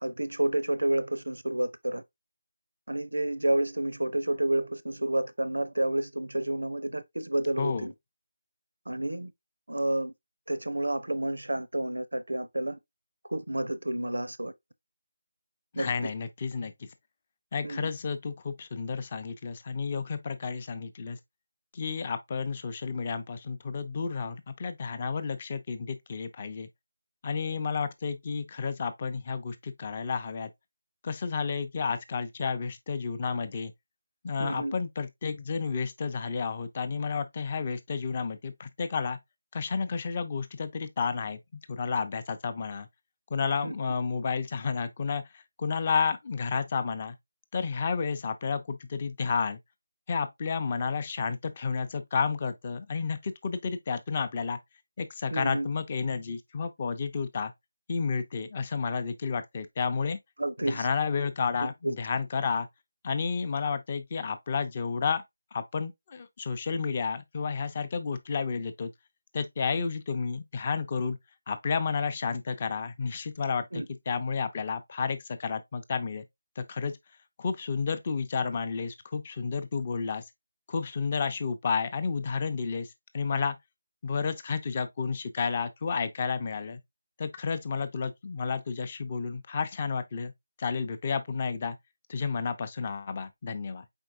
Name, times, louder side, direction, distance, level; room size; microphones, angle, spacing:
voice 1, 0.0-2.0 2.9-7.9 8.9-9.3 9.7-10.1 10.5-12.8 13.3-14.5 15.8-16.1 17.6-17.9 34.4-34.7 43.6-43.8 55.3-55.7 60.4-60.9 61.6-61.9 73.7-73.9, right 1 dB, 75° right, 0.6 m, -30 dB
voice 2, 7.6-7.9 15.7-16.9 17.5-21.2 21.7-26.7 27.2-30.5 31.0-33.7 34.2-39.2 39.5-41.4 41.7-42.9 43.3-47.2 47.5-49.6 50.1-54.6 55.0-57.5 57.9-60.2 60.6-62.7 63.0-65.2 65.5-68.9 69.3-71.2 71.5-76.2 76.6-77.0 77.4-80.2 80.7-83.6 84.0-86.8 87.2-90.3 90.6-91.8 92.1-93.8, left 5 dB, 30° left, 0.5 m, -31 dB
4.5 x 4.4 x 2.4 m
figure-of-eight pair, 160°, 0 cm